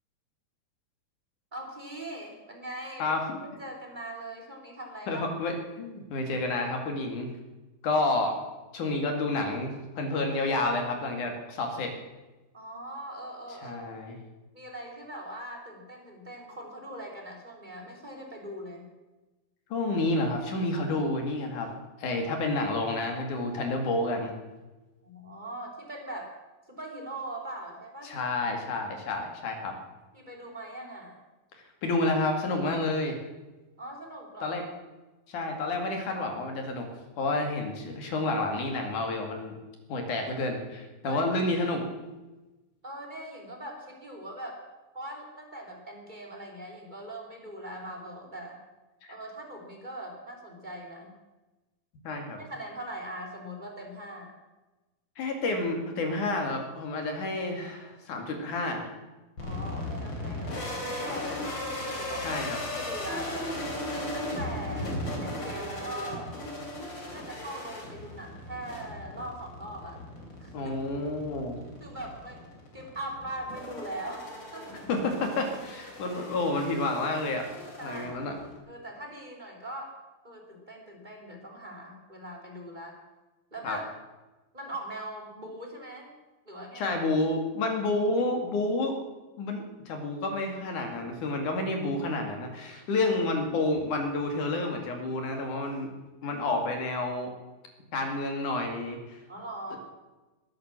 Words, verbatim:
โอเคเป็นไงครับไม่เจอกันนานเลยช่วงนี้ทำอะไรบ้างไม่ไม่เจอกันนานครับคุณหญิงก็ช่วงนี้ก็ดูหนังเพลินๆยาวๆเลยครับหลังจากสอบเสร็จอ๋อเออเออใชเออ่มีอะไรที่แบบว่าตื่นเต้นตื่นเต้นคนเขาดูอะไรกันอะช่วงเนี้ยไม่ค่อยได้ไปดูเลยช่วงนี้เหรอครับช่วงนี้เขาดูนี่กันครับไอ้ถ้าเป็นหนังโรงนะเขาดู Thunderbolt กันอ๋อที่เป็นแบบซูเปอร์ฮีโร่เปล่าใช่ปะใช่ใช่ใช่ใช่ครับมีไปดูมายังอะไปดูมาแล้วครับสนุกมากเลยอ๋อสนุกเหรอตอนแรกใช่ตอนแรกไม่ได้คาดหวังว่ามันจะสนุกเพราะว่าเห็นช่วงหลังๆนี่หนังมาร์เวลมันห่วยแตกเหลือเกินแต่ว่าเรื่องนี้สนุกเออเนี่ยหญิงก็แบบคิดอยู่ว่าแบบเพราะว่าตั้งแต่แบบเอ็นเกมอะไรเงี้ยหญิงก็เริ่มไม่ดูแล้วมาเวลแต่เออถ้าหนุกนี่ก็แบบน่าสนใจนะใช่ครับ ให้คะแนนเท่าไหร่อาสมมติว่าเต็มห้า ให้เต็มเต็มห้าแล้วผมอาจจะให้สามจุดห้าอ๋อเออก็ให้เออก็ดีหญิงก็ใช่ครับไปดูแล้วแบบตั้งแต่เอ็นเกมแล้วก็น่าจะเข้าโรงไปดูหนังแค่รอบสองรอบอะโอ้คือแบบไม่กิฟอัพมากไม่ดูแล้ว มันโอ้มันผิดหวังมากเลยอะใช่อะไรอย่างนั้นอะเออแต่ถ้าดีหน่อยก็เออตื่นเต้นตื่นเต้นเดี๋ยวต้องหาเวลาไปดูละแล้วแบบครับมันออกแนวบู๊ใช่ไหมหรือว่าไงใช่บูมันบูบูมันจะบูก็ไม่ขนาดนั้นคือมันก็ไม่ได้บูขนาดนั้นนะเรื่องมันปูมันดูเทรลเลอร์เหมือนจะบูนะแต่ว่ามันมันออกไปแนวการเมืองหน่อยอ๋อเหรอ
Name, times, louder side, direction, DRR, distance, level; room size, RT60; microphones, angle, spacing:
voice 1, 1.5-3.1 3.6-5.3 12.5-13.8 14.5-18.9 25.0-26.3 26.7-28.1 30.1-31.2 33.8-34.6 41.0-41.2 42.8-44.6 44.9-48.6 49.1-51.1 52.4-54.3 59.4-61.5 61.8-62.4 62.7-63.5 63.9-66.4 67.1-70.0 70.4-70.5 71.8-72.5 72.7-74.9 77.8-78.3 78.7-80.0 80.2-83.0 83.5-83.8 84.5-86.1 86.5-86.9 96.2-96.4 99.3-99.8, right 1 dB, 15° right, 1 dB, 2.5 m, -41 dB
voice 2, 3.0-3.4 5.1-7.3 7.8-8.4 8.7-11.9 13.6-14.2 19.7-21.7 22.0-24.3 28.0-29.7 31.8-33.2 34.4-34.6 35.3-36.9 37.2-39.5 39.9-41.8 52.1-52.4 55.2-58.9 62.2-62.6 70.5-71.6 74.9-77.5 77.8-78.3 83.6-83.8 86.8-89.0 89.4-95.9 96.2-97.3 97.9-99.2, left 2 dB, 60° left, 3 dB, 3.5 m, -29 dB
sound 1, 59.4-78.6, left 1 dB, 30° left, 3.6 m, -37 dB
20.5 x 9.6 x 7.3 m, 1.1 s
omnidirectional pair, 4.3 m